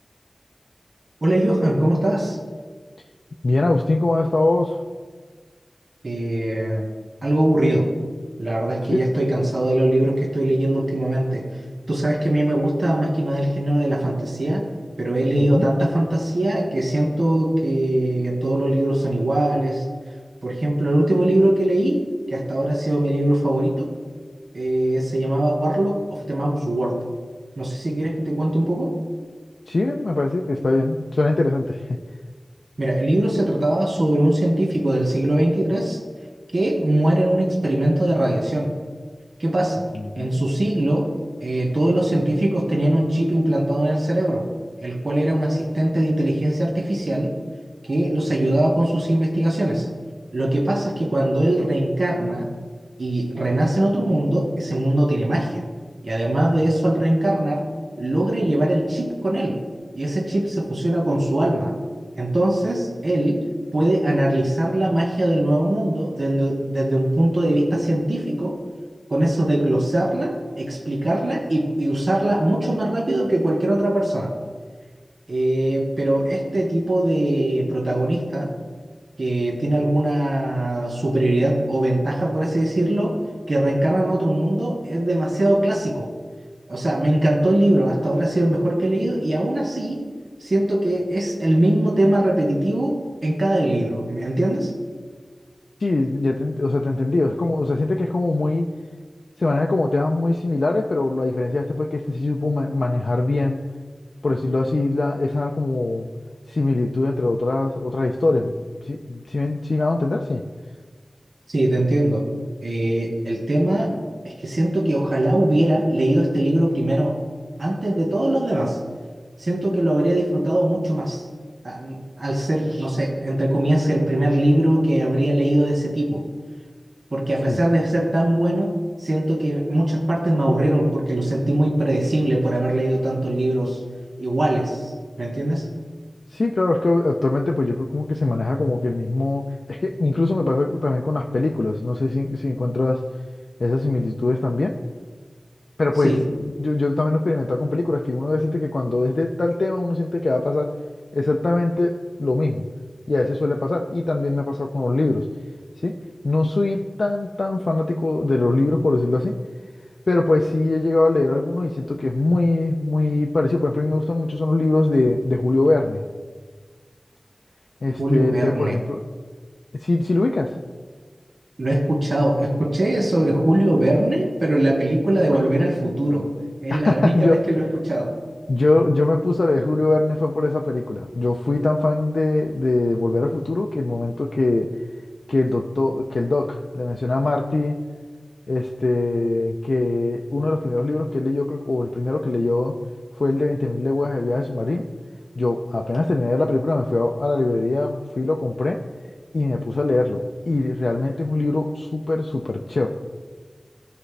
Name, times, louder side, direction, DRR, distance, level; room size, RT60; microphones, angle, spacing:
voice 1, 1.2-2.4 6.0-6.9 7.2-7.9 8.4-11.6 11.9-14.6 15.0-19.8 20.4-22.0 22.3-23.9 24.5-27.0 27.6-28.9 32.8-36.0 36.5-38.7 39.4-39.8 40.1-41.1 41.4-44.5 44.8-47.3 47.9-49.9 50.3-52.5 53.0-55.6 56.0-57.6 58.0-59.6 59.9-61.7 62.2-63.4 63.7-68.6 69.1-74.3 75.3-78.5 79.2-83.2 83.5-86.1 86.7-90.0 90.4-94.7 111.5-112.2 112.6-113.9 114.2-117.2 117.6-118.8 119.4-121.2 121.6-126.2 127.1-128.7 129.0-133.8 134.2-134.9 135.2-135.7 146.0-146.2 168.0-168.8 171.6-176.3 176.6-178.1, right 1 dB, 65° right, 1 dB, 1.3 m, -21 dB
voice 2, 3.4-4.8 8.8-9.0 15.3-15.7 29.7-32.0 39.9-40.4 95.8-98.7 99.4-103.6 104.2-106.1 106.5-108.6 108.8-110.4 127.5-127.6 136.3-143.0 143.6-144.7 145.8-150.7 151.1-152.7 153.1-155.3 155.8-155.9 156.2-159.3 160.1-166.0 167.8-169.0 169.7-170.6 176.7-177.4 178.5-184.7 185.3-187.8 188.5-192.8 193.2-194.9 195.4-198.8 199.3-202.9, left 2 dB, 80° left, 1 dB, 0.4 m, -22 dB
13.5 x 5.1 x 3.3 m, 1.5 s
wide cardioid pair, 55°, 0 cm